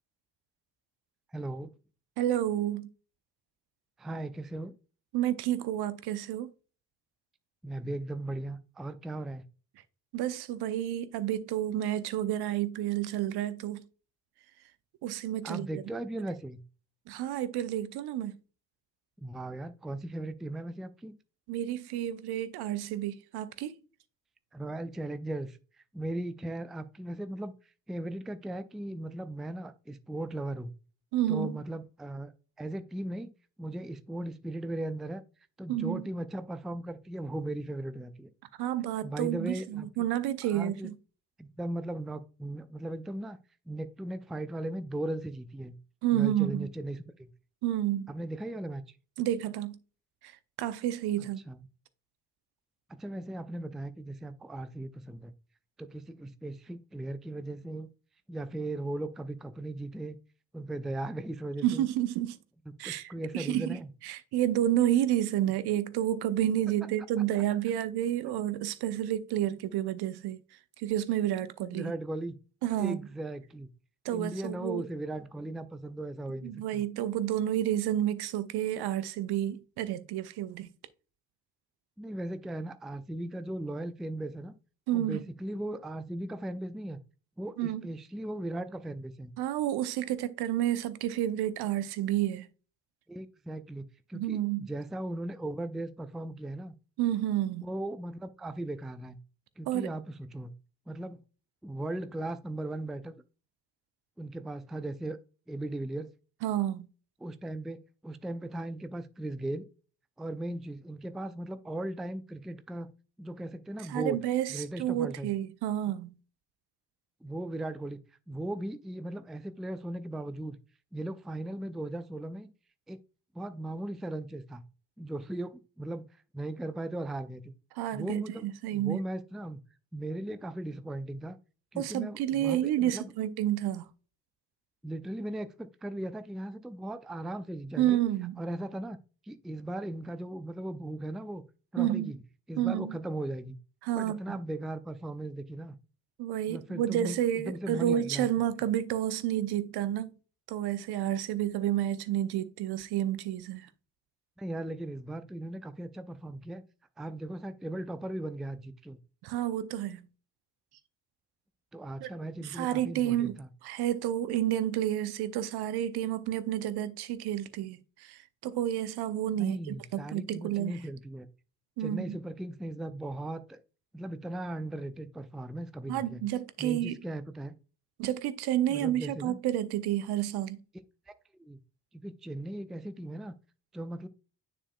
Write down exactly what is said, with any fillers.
Hello. Hello. हाय, कैसे हो? मैं ठीक हूँ, आप कैसे हो? मैं भी एकदम बढ़िया। और क्या हो रहा है? बस वही, अभी तो मैच वगैरह आईपीएल चल रहा है तो उसी में आप चल देखते हो आईपीएल रहा। वैसे? हाँ, आईपीएल देखती हूँ ना मैं। वाह यार, कौन सी फेवरेट टीम है वैसे आपकी? मेरी फेवरेट आरसीबी। आपकी? Royal Challengers. मेरी खैर, आपकी वैसे मतलब फेवरेट का क्या है कि मतलब मैं ना स्पोर्ट लवर हूँ। तो हम्म। मतलब एज ए टीम नहीं, मुझे स्पोर्ट स्पिरिट मेरे अंदर है। तो जो हम्म। टीम अच्छा परफॉर्म करती है वो मेरी फेवरेट हो जाती है। हाँ, बात तो बाय द वो भी वे सही, आपके होना भी चाहिए आज ऐसा। एकदम मतलब नॉक मतलब एकदम ना नेक टू नेक फाइट वाले में दो रन से जीती है हम्म। रॉयल हम्म। Challengers Chennai super Kings. हम्म। आपने देखा ये वाला मैच? देखा था। काफी सही था। अच्छा। अच्छा, वैसे आपने बताया कि जैसे आपको आरसीबी पसंद है, तो किसी स्पेसिफिक प्लेयर की वजह से, या फिर वो लोग कभी कप नहीं जीते, उन पे दया आ गई इस वजह से, मतलब कुछ कोई ऐसा रीजन है? ये दोनों ही रीजन है, एक तो वो कभी नहीं जीते तो दया भी आ गई, और स्पेसिफिक प्लेयर की भी वजह से, क्योंकि उसमें विराट कोहली है। विराट कोहली। हाँ। एग्जैक्टली। तो बस इंडियन हो वो, उसे विराट कोहली ना पसंद हो, ऐसा हो ही नहीं सकता। वही तो, वो दोनों ही रीजन मिक्स होके आरसीबी रहती है फेवरेट। नहीं, वैसे क्या है ना, आरसीबी का जो लॉयल फैन बेस है ना, वो हम्म। बेसिकली वो आरसीबी का फैन बेस नहीं है, वो हम्म। स्पेशली वो विराट का फैन बेस है। हाँ, वो उसी के चक्कर में सबकी फेवरेट आरसीबी है। एग्जैक्टली exactly, क्योंकि हम्म। जैसा उन्होंने ओवर डेज परफॉर्म किया है ना, हम्म। हम्म। वो मतलब काफी बेकार है। क्योंकि और आप सोचो, मतलब world class number one batter उनके पास था, जैसे एबी डिविलियर्स। हाँ। उस टाइम पे उस टाइम पे था इनके पास क्रिस गेल। और मेन चीज इनके पास मतलब ऑल टाइम क्रिकेट का जो कह सकते हैं ना, सारे गोट, बेस्ट ग्रेटेस्ट ऑफ वो ऑल थे। टाइम, हाँ। वो विराट कोहली। वो भी ये मतलब ऐसे प्लेयर्स होने के बावजूद ये लोग फाइनल में दो हज़ार सोलह में एक बहुत मामूली सा रन चेस था जो ये लोग मतलब नहीं कर पाए थे और हार गए थे। हार वो गए थे मतलब सही वो में। मैच ना मेरे लिए काफी डिसअपॉइंटिंग था, वो क्योंकि मैं सबके लिए वहां पे ही मतलब डिसअपॉइंटिंग था। लिटरली मैंने एक्सपेक्ट कर लिया था कि यहाँ से तो बहुत आराम से जीत जाएंगे। हम्म। और ऐसा था ना कि इस बार इनका जो मतलब वो भूख है ना, वो ट्रॉफी हम्म। की, इस बार वो हम्म। खत्म हो जाएगी। बट हाँ, इतना बेकार परफॉर्मेंस देखी ना, वही मतलब फिर वो तो मन जैसे एकदम से मन हट रोहित गया शर्मा आरसीबी से। कभी टॉस नहीं जीतता ना, तो वैसे आरसीबी कभी मैच नहीं जीतती, वो सेम चीज है। नहीं यार, लेकिन इस बार तो इन्होंने काफी अच्छा परफॉर्म किया है। आप देखो, शायद टेबल टॉपर भी बन गया आज जीत के। हाँ, वो तो है। तो आज का मैच इनके लिए सारी काफी टीम इंपॉर्टेंट था। है तो इंडियन प्लेयर्स ही तो, सारी टीम अपनी अपनी जगह अच्छी खेलती है। तो कोई ऐसा वो नहीं है कि नहीं, मतलब सारी टीम अच्छी पर्टिकुलर नहीं है। खेलती है। चेन्नई हम्म। सुपर किंग्स ने इस बार बहुत मतलब इतना अंडररेटेड परफॉर्मेंस कभी हाँ, नहीं किया है। जबकि मेन चीज क्या है पता है? जबकि चेन्नई मतलब हमेशा जैसे ना, टॉप पे रहती थी हर साल। एग्जैक्टली, क्योंकि चेन्नई एक ऐसी टीम है ना जो मतलब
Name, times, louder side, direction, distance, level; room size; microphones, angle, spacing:
voice 1, 1.3-1.7 4.0-4.7 7.6-9.4 15.4-16.6 19.2-21.1 24.5-25.6 25.9-27.5 27.9-30.7 31.3-32.3 32.6-33.3 33.6-35.2 35.6-38.3 39.0-40.1 40.4-40.9 41.4-43.4 43.7-45.8 46.1-47.3 48.1-49.0 51.5-51.6 53.0-55.3 55.8-57.9 58.3-60.2 60.5-61.9 62.8-63.9 71.7-72.4 72.8-73.7 74.1-76.8 82.0-84.6 84.9-87.0 87.4-89.3 93.1-96.7 97.6-99.2 99.6-100.5 100.9-101.2 101.6-103.2 104.2-105.2 105.5-106.1 107.2-109.7 110.2-112.9 113.2-114.2 114.5-115.3 117.2-118.0 118.3-120.6 120.9-122.5 122.9-123.0 123.3-124.6 125.0-126.1 126.3-127.5 127.9-129.6 129.9-131.4 131.7-133.1 134.8-138.0 138.4-139.0 139.2-141.4 141.7-142.2 142.5-143.5 144.0-145.8 146.5-148.3 154.4-156.6 157.0-159.0 161.7-163.5 169.3-171.3 171.8-173.6 173.9-176.2 176.6-177.5 178.7-179.4 181.1-181.6 181.9-183.3 183.7-184.1, right 1 dB, ahead, 0.4 m, -37 dB
voice 2, 2.2-2.9 5.1-6.5 10.1-13.8 15.0-15.8 17.1-18.3 21.5-23.8 31.1-31.5 35.7-36.1 38.6-40.9 46.0-46.7 47.6-48.1 49.2-49.8 50.2-50.3 50.6-51.4 61.6-62.4 62.8-70.4 70.8-71.9 72.6-73.0 74.0-74.8 76.4-80.7 84.9-85.2 87.6-87.9 89.4-92.5 94.1-94.7 97.0-97.7 99.7-99.9 106.4-106.9 113.9-116.1 127.7-129.0 131.8-133.9 137.8-138.4 141.8-142.1 142.6-143.0 143.8-144.4 146.2-150.1 150.5-153.7 159.2-160.0 162.0-162.1 162.4-170.8 171.8-172.2 175.9-177.0 178.0-180.6, right 12 dB, 55° right, 0.7 m, -30 dB
9.7 x 4.4 x 2.3 m
figure-of-eight pair, 40°, 48 cm